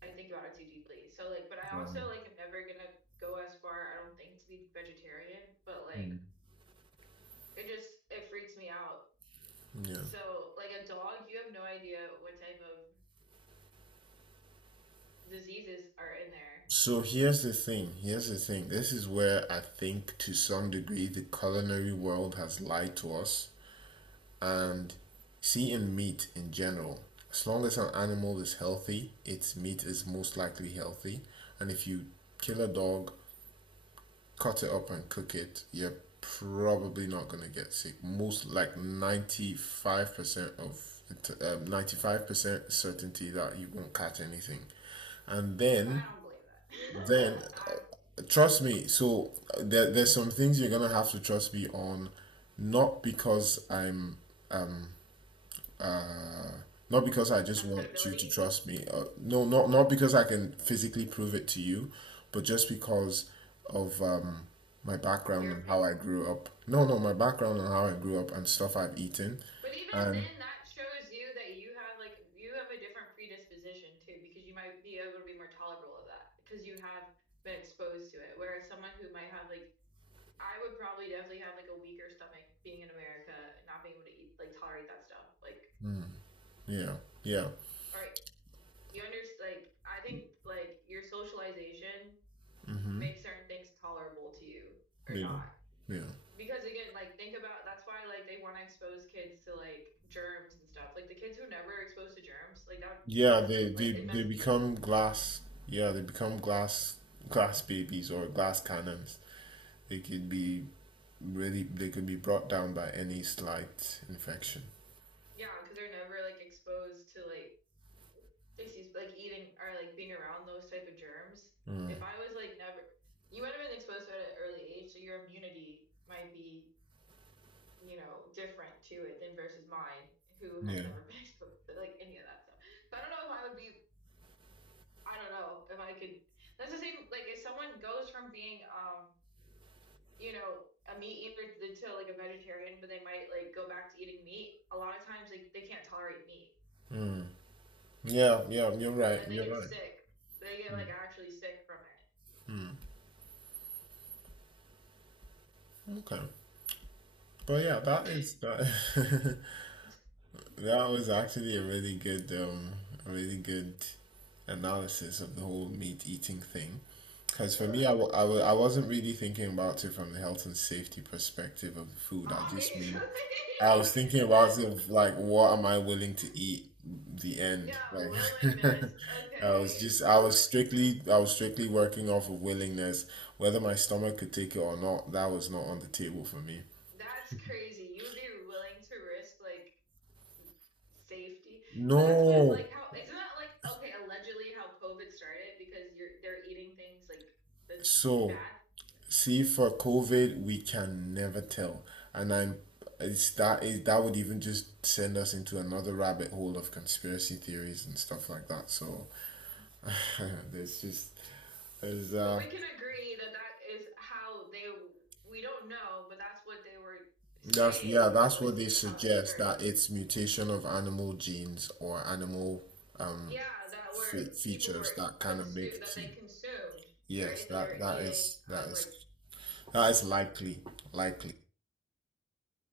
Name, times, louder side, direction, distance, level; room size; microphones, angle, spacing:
voice 1, 0.0-2.9 3.2-6.1 7.5-9.0 10.0-13.0 15.2-16.7 45.9-47.8 57.6-58.3 65.4-66.0 69.6-77.1 77.4-79.6 80.4-85.5 87.9-88.1 88.9-92.1 93.0-94.7 95.1-95.5 96.3-99.8 100.1-103.4 103.7-104.2 115.3-117.5 118.1-118.2 118.6-121.5 121.9-122.8 123.3-125.8 126.1-126.6 127.8-130.1 130.4-131.3 131.7-133.7 135.0-139.1 140.2-146.5 149.2-149.9 150.4-152.0 158.0-158.3 159.8-160.0 160.4-160.7 167.5-167.9 172.2-173.8 174.3-174.5 176.2-176.6 177.7-180.4 186.9-189.6 190.4-190.5 191.0-197.2 197.7-197.8 198.3-198.5 209.5-209.7 212.2-214.9 215.2-217.0 217.4-218.5 218.8-219.5 223.2-225.0 225.2-226.8 227.2-228.9 230.1-230.2, right 2 dB, 70° right, 4.9 m, -45 dB
voice 2, 9.7-10.1 16.7-24.0 24.4-25.0 25.4-27.0 27.3-32.1 32.4-33.1 34.4-36.0 36.2-46.0 47.1-47.8 48.2-52.3 52.6-54.1 54.5-54.9 55.8-56.6 56.9-64.4 64.8-66.4 66.7-69.6 69.9-70.2 85.8-86.2 86.7-87.5 87.8-87.9 92.7-93.1 95.1-95.4 95.9-96.2 103.1-105.4 105.7-106.9 107.2-110.7 111.2-114.7 121.7-122.0 130.6-130.9 146.9-147.3 148.0-149.7 150.7-150.8 152.5-152.8 155.9-156.3 156.7-156.8 157.5-159.9 160.3-163.9 164.5-166.8 167.3-173.0 173.6-186.6 191.7-192.6 197.8-198.4 199.1-212.4 217.4-222.6 223.0-223.3 224.1-225.7 226.0-226.1 227.1-228.8 229.4-231.3, right 2 dB, 30° right, 0.9 m, -32 dB
16.0 x 10.5 x 3.6 m
head